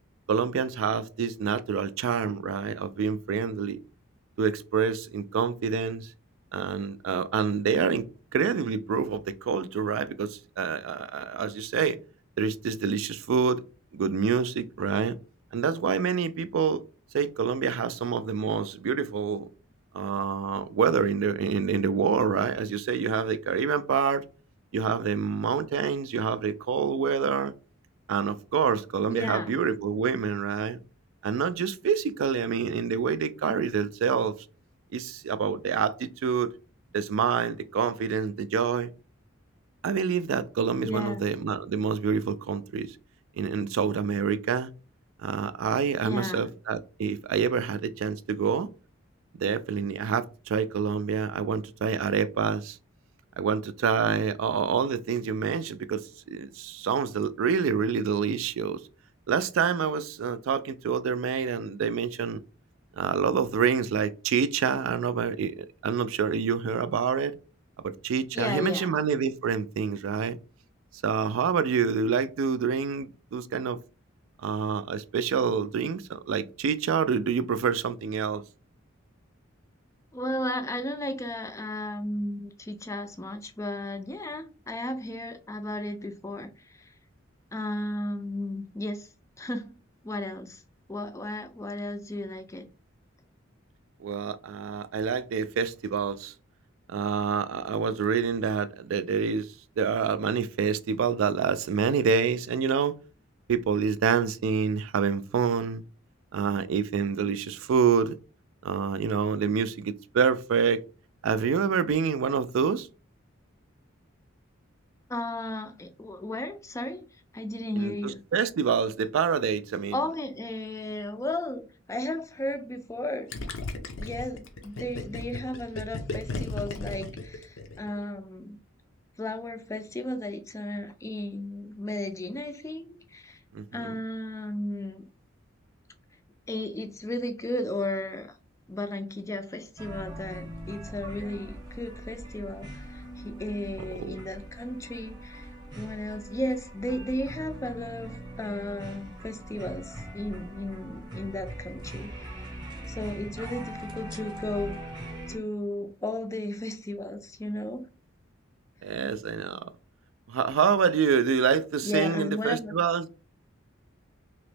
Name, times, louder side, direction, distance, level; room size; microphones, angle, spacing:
voice 1, 0.3-3.8 4.4-6.1 6.5-8.1 8.3-12.0 12.4-13.6 13.9-15.2 15.5-16.8 17.1-19.5 19.9-24.2 24.7-27.5 28.1-30.8 31.2-34.3 34.9-36.5 36.9-38.9 39.8-42.9 43.4-44.7 45.2-48.7 49.4-52.8 53.4-58.8 59.3-62.4 63.0-67.4 67.8-70.4 71.0-73.8 74.4-78.4 94.0-96.3 96.9-99.5 99.8-102.9 103.5-105.8 106.3-108.1 108.6-110.8 111.2-112.9 117.8-117.9 118.3-120.0 133.5-133.9 144.0-144.2 158.8-159.7 160.3-163.1, right 6 dB, 75° right, 0.3 m, -27 dB
voice 2, 29.1-29.6 40.8-41.2 46.0-46.5 68.3-69.0 80.1-86.9 87.5-89.1 89.4-89.8 90.0-90.6 90.9-92.7 115.1-117.1 117.3-118.2 119.9-123.3 124.0-128.6 129.2-133.4 133.7-135.0 136.5-138.4 138.7-152.6 152.9-154.8 155.3-157.9 158.9-159.1 161.8-162.7, left 1 dB, 15° left, 0.4 m, -34 dB
Gurgling, 123.3-128.0, left 2 dB, 75° left, 0.6 m, -35 dB
sound 1, 139.8-155.4, right 1 dB, 20° right, 0.8 m, -41 dB
2.9 x 2.9 x 3.3 m
head